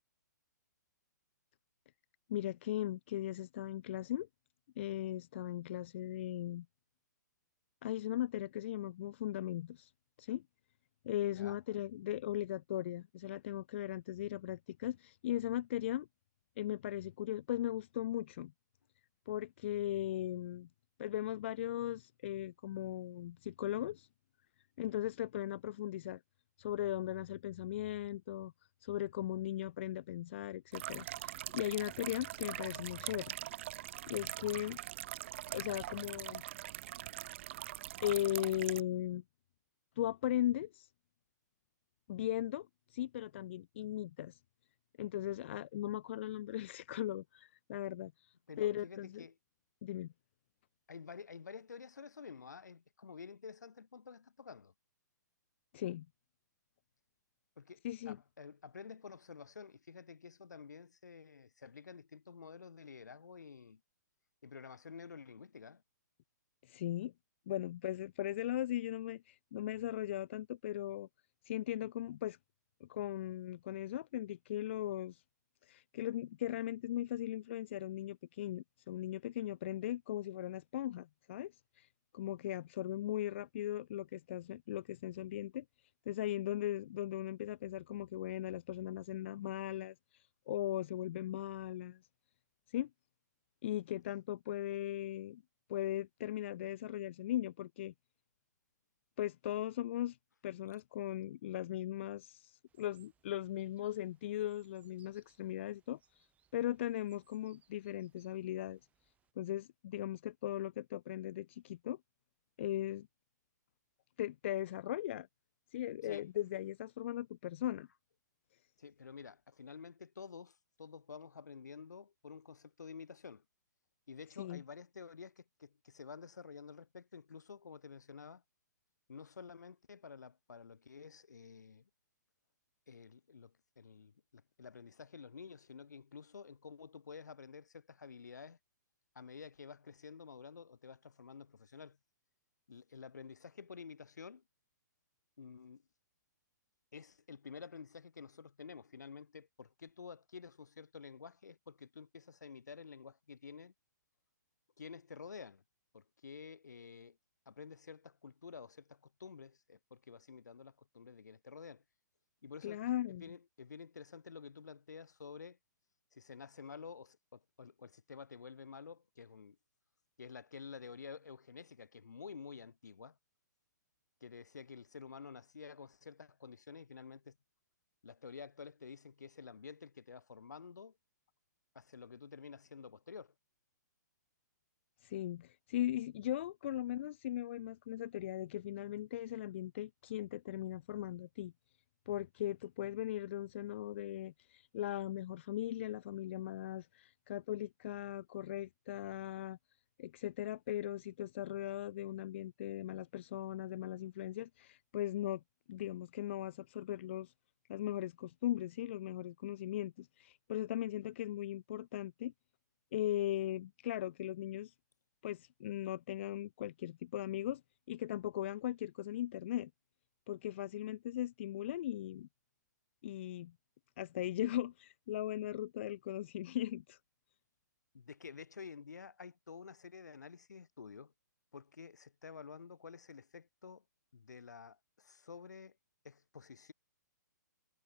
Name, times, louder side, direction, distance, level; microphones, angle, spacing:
voice 1, 2.3-4.3 4.8-6.7 7.8-9.9 10.2-10.4 11.0-16.1 16.6-18.5 19.3-20.7 21.0-24.1 24.8-26.2 26.6-28.5 28.8-33.3 34.1-34.8 35.5-36.4 38.0-39.2 40.0-40.9 42.1-44.4 45.0-49.2 49.8-50.1 55.7-56.1 57.8-58.2 66.6-67.1 67.5-71.1 71.5-72.4 72.8-75.2 75.6-81.9 82.1-85.6 86.1-92.0 92.7-92.9 93.6-95.4 95.7-97.9 99.2-100.2 100.4-106.3 106.5-108.8 109.4-112.0 112.6-113.1 114.2-115.3 115.7-117.9 124.4-124.6 162.6-163.2 185.0-191.5 192.1-199.6 200.0-205.4 205.7-207.3 207.7-212.3 212.9-214.7 215.2-217.6 217.9-219.7 220.3-222.3 223.0-223.5 224.0-227.0, left 13 dB, 40° left, 0.4 m, -38 dB
sound 1, 30.7-38.8, right 13 dB, 40° right, 0.5 m, -43 dB
voice 2, 48.5-49.4 50.9-54.7 57.6-63.8 64.4-65.8 116.0-116.3 118.8-123.4 124.1-128.4 129.1-131.9 132.9-138.6 139.1-142.0 142.7-144.4 145.4-145.8 146.9-153.7 154.8-155.6 155.9-157.2 157.5-161.8 162.4-162.8 163.1-165.6 166.1-169.6 170.2-173.2 174.2-177.4 178.0-181.0 181.7-183.3 227.9-231.1 231.5-233.8 234.1-235.8 236.0-236.7, left 6 dB, 65° left, 1.3 m, -50 dB
Parus major, 102.7-109.3, right 8 dB, 15° right, 6.2 m, -74 dB
figure-of-eight pair, 125°, 10 cm